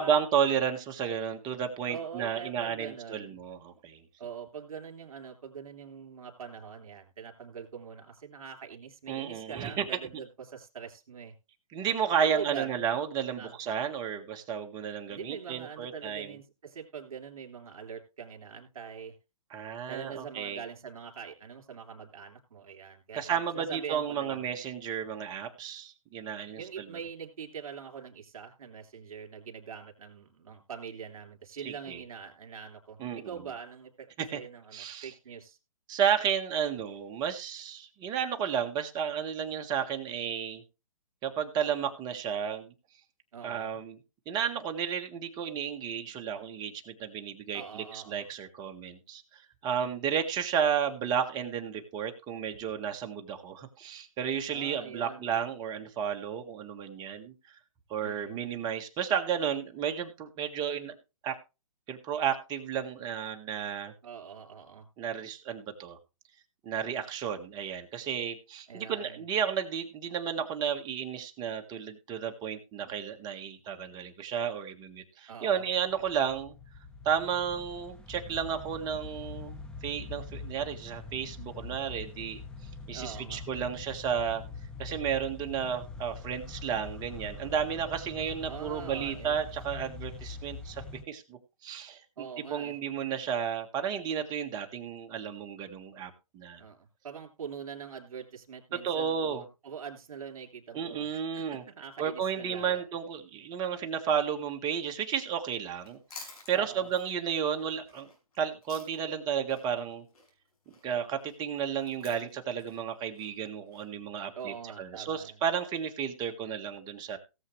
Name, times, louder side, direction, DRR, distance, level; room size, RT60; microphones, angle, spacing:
voice 1, 0.0-4.0 9.1-10.0 11.7-16.3 19.5-20.6 23.1-26.9 31.6-32.0 33.0-33.3 34.2-34.4 34.7-35.1 35.9-40.6 41.2-42.7 43.4-44.0 44.2-57.3 57.9-60.9 61.2-61.4 61.9-63.9 65.0-66.0 66.6-76.5 77.0-82.4 82.9-84.4 84.8-96.6 98.7-99.4 100.7-101.6 102.0-108.1 108.4-110.0 110.8-117.2, right 8 dB, 20° right, 6 dB, 1.6 m, -32 dB
voice 2, 1.9-3.4 4.2-11.3 12.2-12.7 13.4-13.6 15.1-19.1 19.9-24.5 26.6-35.6 43.3-43.8 47.5-48.3 54.5-55.3 58.0-58.4 64.0-64.9 68.7-69.2 75.3-75.6 82.9-83.4 88.4-89.4 92.2-92.8 96.6-102.8 106.5-106.9 114.3-115.4, right 7 dB, 65° right, 2 dB, 3.6 m, -43 dB
sound 1, 75.8-91.0, left 4 dB, 5° left, 1.0 m, -44 dB
Chewing mastication, 105.7-109.2 109.5-113.8, left 3 dB, 75° left, 6.5 m, -51 dB
17.5 x 7.6 x 3.2 m, 0.29 s
hypercardioid pair, 140°, 19 cm